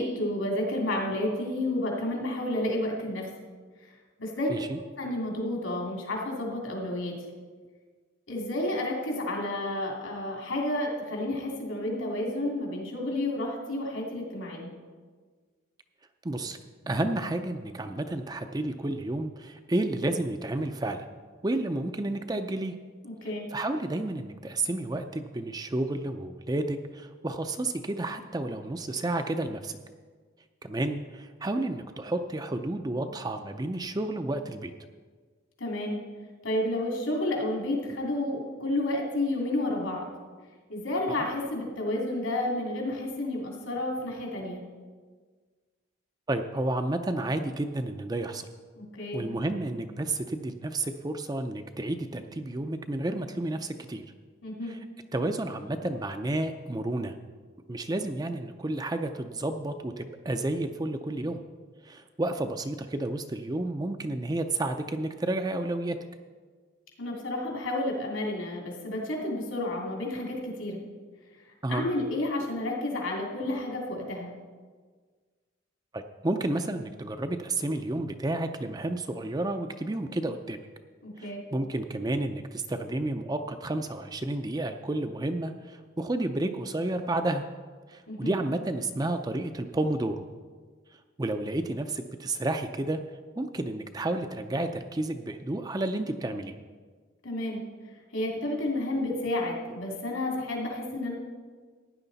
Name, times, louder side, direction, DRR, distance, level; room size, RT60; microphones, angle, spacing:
voice 1, 0.0-3.3 4.2-4.6 5.0-7.1 8.3-14.7 23.0-23.4 35.6-36.0 36.4-40.1 40.7-44.6 48.7-49.2 54.4-54.7 67.0-70.8 71.7-74.3 81.0-81.4 88.1-88.3 97.2-97.6 98.1-101.1, left 1 dB, 70° left, -1 dB, 2.8 m, -31 dB
voice 2, 16.2-16.6 16.9-21.1 21.4-22.8 23.5-29.8 30.6-34.7 46.3-48.5 49.1-54.0 54.7-54.8 55.1-57.2 57.7-61.4 61.8-66.0 71.6-71.9 75.9-80.6 81.2-87.4 87.9-90.2 91.2-93.0 93.4-96.5, right 2 dB, 20° right, 7 dB, 0.4 m, -31 dB
15.5 x 9.9 x 4.0 m, 1.5 s
head